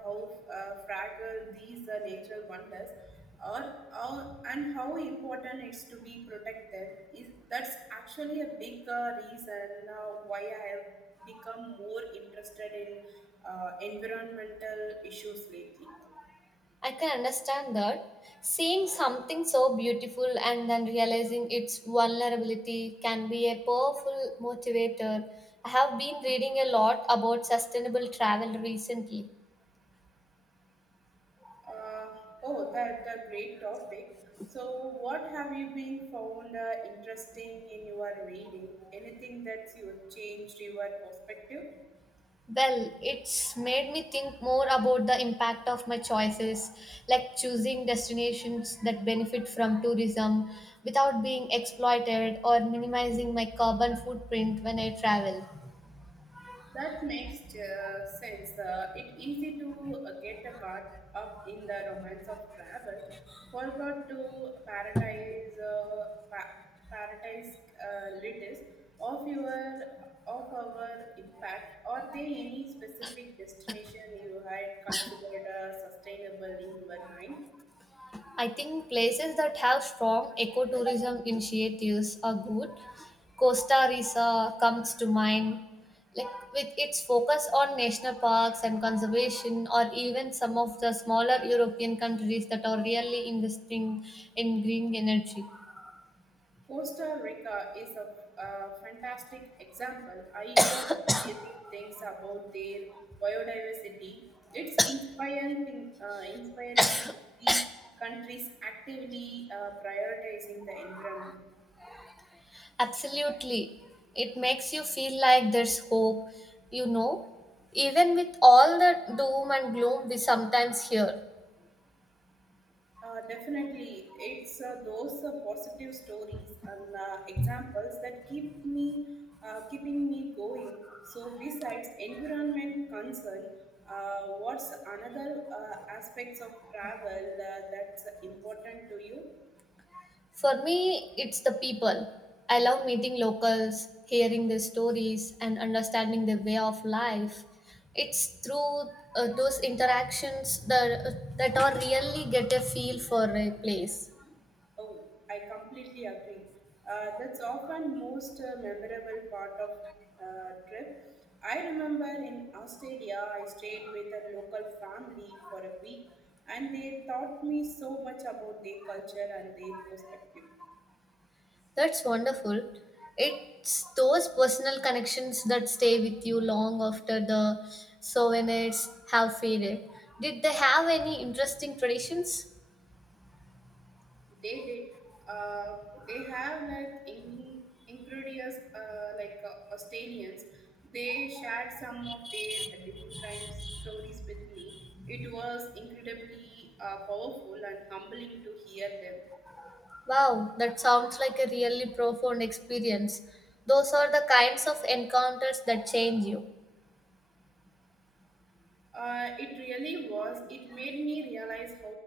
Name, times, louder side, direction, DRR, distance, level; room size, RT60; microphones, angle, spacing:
voice 1, 0.0-2.9 3.4-10.8 11.2-13.0 13.4-15.9 31.7-32.1 32.4-34.1 34.5-41.6 56.7-60.8 61.1-63.0 63.5-66.5 66.9-67.5 67.7-68.6 69.0-69.9 70.3-77.4 80.9-81.0 91.4-91.5 96.7-98.1 98.4-100.8 101.2-101.3 101.7-102.9 103.2-104.2 104.5-106.9 107.4-107.6 108.0-111.4 123.0-129.0 129.4-130.8 131.1-133.5 133.9-139.2 148.9-149.0 154.8-155.0 155.3-156.4 156.8-159.7 160.2-160.9 161.4-166.0 166.5-170.0 170.3-170.4 184.4-184.8 185.3-185.7 186.1-187.6 187.9-190.4 190.8-193.5 193.8-194.7 195.1-199.2 208.9-211.9, right 3 dB, 30° right, -2 dB, 2.5 m, -39 dB
voice 2, 16.8-18.0 18.2-25.2 25.6-29.3 42.5-55.6 56.3-56.7 73.0-73.1 73.7-73.8 74.9-75.1 78.0-83.1 83.4-85.6 86.1-96.0 100.6-101.3 104.8-104.9 106.8-107.1 107.5-107.7 110.9-111.3 111.8-112.1 112.5-113.7 114.2-116.2 116.7-117.2 117.7-121.2 127.4-127.5 139.9-140.0 140.4-142.1 142.5-147.4 147.9-154.0 163.9-164.0 165.4-165.5 169.7-169.8 171.8-172.7 173.0-182.4 192.1-192.7 193.1-193.9 195.0-195.3 199.6-203.2 203.7-206.4, equal, ahead, 8 dB, 0.7 m, -28 dB
11.5 x 5.8 x 8.1 m, 1.2 s
supercardioid pair, 95°, 0 cm